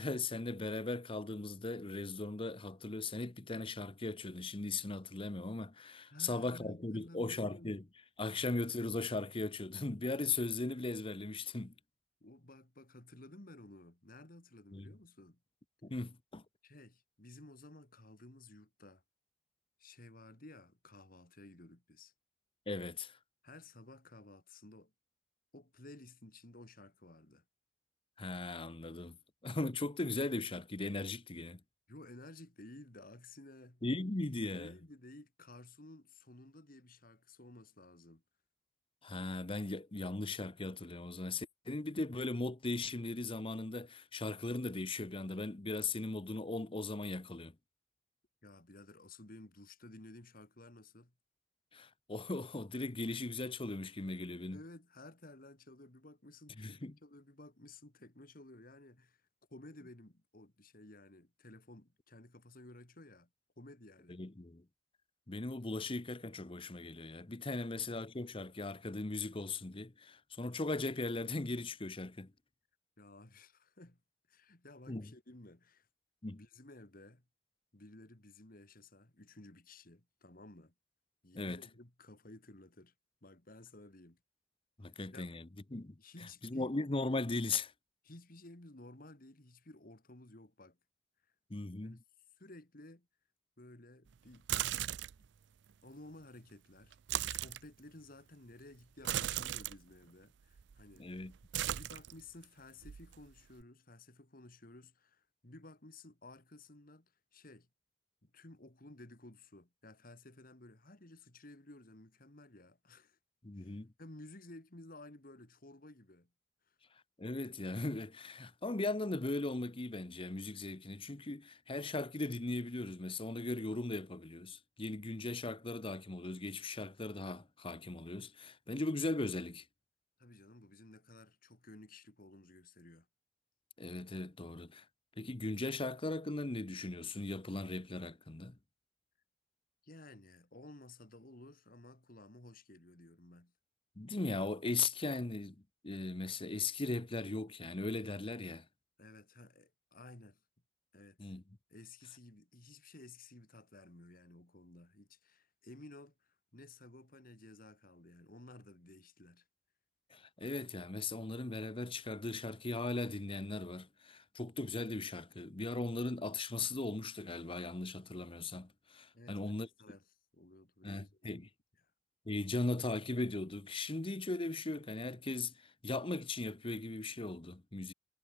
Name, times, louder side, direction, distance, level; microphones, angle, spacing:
voice 1, 0.0-7.8 8.2-11.7 14.7-14.9 15.8-16.4 22.7-23.2 28.2-29.2 29.4-31.6 33.8-34.7 39.0-47.5 51.7-54.6 56.6-56.9 64.1-64.6 65.3-72.3 74.9-75.1 76.2-76.4 81.3-81.6 84.8-86.0 86.4-87.7 91.5-92.0 101.0-101.3 113.4-113.9 117.2-129.6 133.8-134.8 135.2-138.6 144.0-145.6 145.8-148.7 151.2-151.4 160.1-169.7 170.8-171.5 172.3-177.9, left 2 dB, 30° left, 0.9 m, -38 dB
voice 2, 6.1-7.7 12.2-15.4 16.6-19.0 19.8-22.1 23.4-24.9 25.5-27.4 31.9-33.8 34.5-38.2 48.4-51.1 54.4-59.2 59.5-63.3 63.6-64.2 73.0-74.0 74.3-75.9 76.3-77.2 77.7-80.7 81.2-82.9 83.2-84.2 85.1-85.3 86.0-86.8 88.0-90.8 91.8-92.0 92.4-93.1 93.6-94.5 95.2-95.3 95.8-101.1 101.8-107.7 108.2-113.2 113.6-116.3 116.7-116.8 130.2-133.1 139.8-143.5 149.0-150.4 150.9-151.3 151.7-159.4 169.1-170.0 170.3-171.5 171.8-171.9, left 2 dB, 50° left, 2.4 m, -55 dB
sound 1, 94.3-95.3 96.9-97.6 99.0-99.8 100.6-101.0 101.2-102.4 102.8-103.6, right 12 dB, 65° right, 0.4 m, -37 dB
head